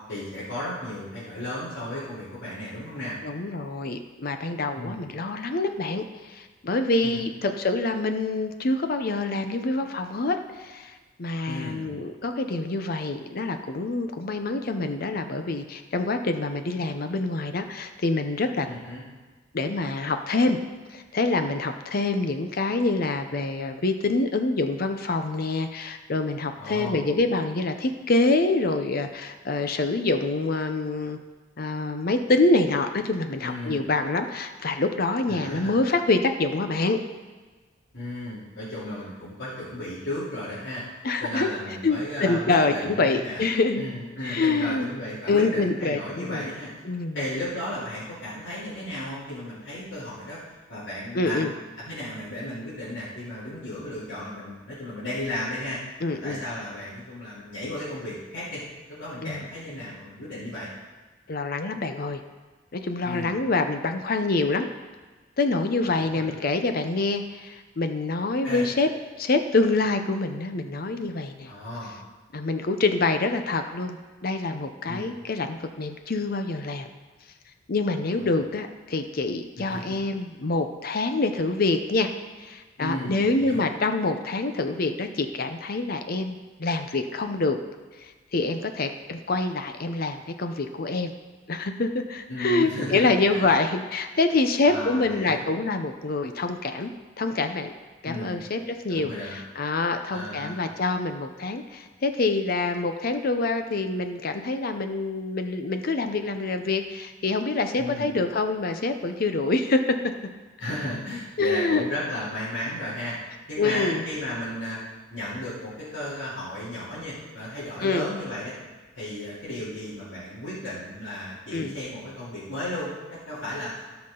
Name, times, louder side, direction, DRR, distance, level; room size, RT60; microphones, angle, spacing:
voice 1, 0.1-3.1 4.7-5.0 7.0-7.2 11.5-12.0 18.7-19.0 26.6-27.0 33.4-33.8 35.3-35.7 37.9-40.8 41.2-43.4 43.8-46.7 47.1-51.5 51.8-55.8 56.2-58.6 58.9-60.7 63.0-63.3 66.0-66.4 68.4-68.7 71.4-72.0 74.9-75.1 78.2-78.3 79.6-79.8 82.8-83.7 92.3-93.0 93.3-93.6 94.6-95.4 98.0-98.4 98.9-99.4 100.1-100.6 107.7-108.1 110.6-113.2 113.5-114.8 115.1-118.5 118.9-123.8, left 1 dB, 80° left, -12 dB, 3.4 m, -34 dB
voice 2, 3.2-10.9 11.2-18.7 19.5-20.6 20.9-31.2 31.6-37.0 41.0-41.5 41.8-43.8 44.2-44.9 45.3-46.5 46.8-47.2 51.1-51.5 56.0-56.4 59.2-59.4 61.3-62.2 62.7-64.7 65.4-68.9 69.2-71.5 72.3-76.9 77.7-82.1 82.4-87.6 88.0-91.1 91.5-96.9 97.2-97.7 98.0-110.1 111.4-111.9 113.6-114.0 117.8-118.1 121.5-121.8, left 3 dB, 50° left, 7 dB, 0.7 m, -26 dB
17.0 x 5.9 x 3.8 m, 1.3 s
head